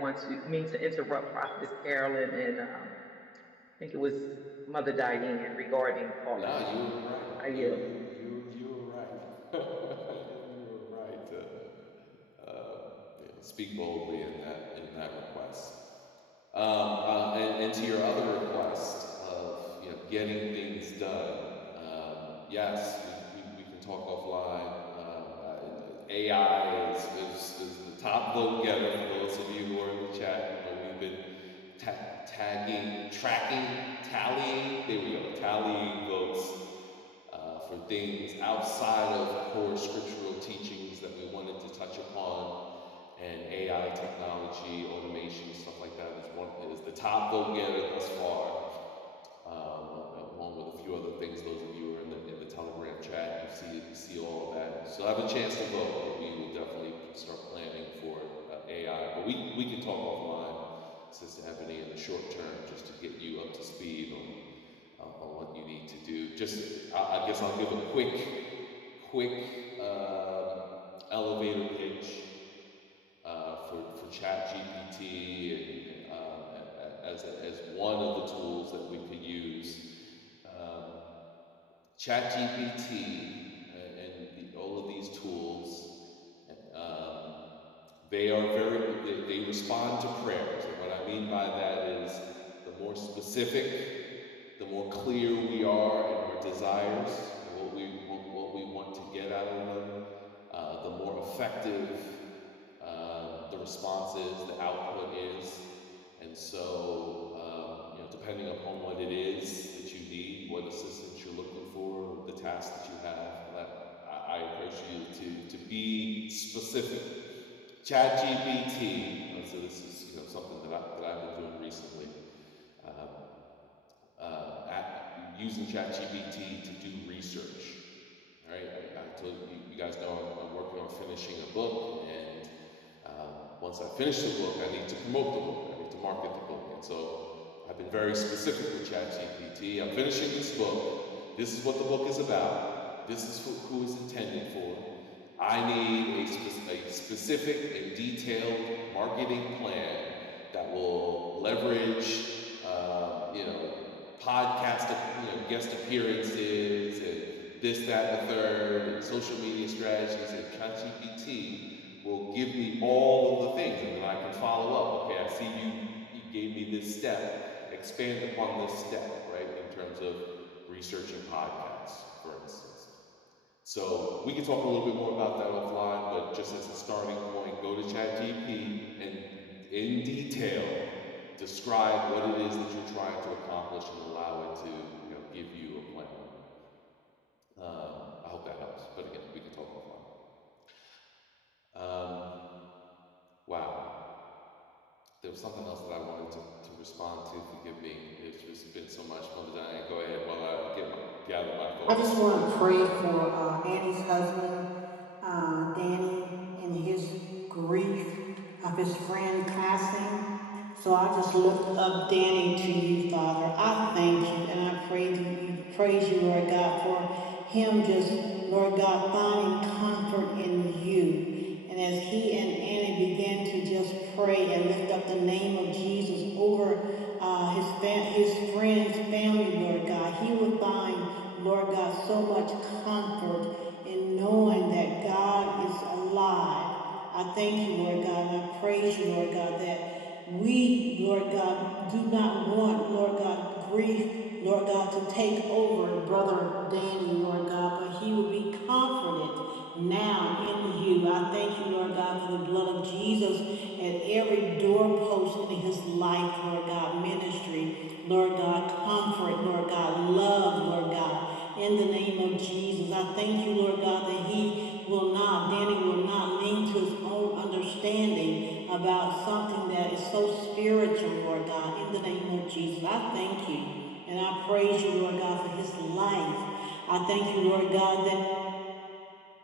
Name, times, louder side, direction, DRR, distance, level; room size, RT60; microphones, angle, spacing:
voice 1, 0.0-3.0 3.8-4.2 4.7-6.6 7.4-7.8, equal, ahead, 3 dB, 1.1 m, -33 dB
voice 2, 6.4-11.7 12.0-12.1 12.4-12.8 13.2-15.7 16.5-36.9 37.3-48.8 49.4-64.3 65.0-68.3 69.0-70.6 71.1-72.3 73.2-80.9 82.0-83.4 83.7-85.9 86.5-87.3 88.1-92.2 92.6-93.9 94.6-99.9 100.5-102.2 102.8-105.6 106.2-117.0 117.3-117.4 117.8-122.1 122.4-122.5 122.8-123.2 124.2-127.8 128.4-132.4 132.7-137.1 137.6-140.9 141.4-142.6 143.0-144.8 145.4-150.1 150.5-152.2 152.6-153.7 154.2-165.8 166.1-170.2 170.7-172.9 173.7-180.8 181.4-186.3 187.6-189.2 189.6-190.0 190.7-191.0 191.7-192.3 193.5-193.7 195.2-202.0 202.3-202.4 202.7-202.9, left 4 dB, 85° left, -1 dB, 2.3 m, -35 dB
voice 3, 201.9-204.6 205.2-207.1 207.5-208.2 208.6-210.2 210.8-236.7 237.1-244.0 244.4-273.7 274.1-278.1, right 2 dB, 60° right, -1 dB, 2.2 m, -28 dB
14.0 x 13.5 x 6.9 m, 2.9 s
wide cardioid pair, 155°, 16 cm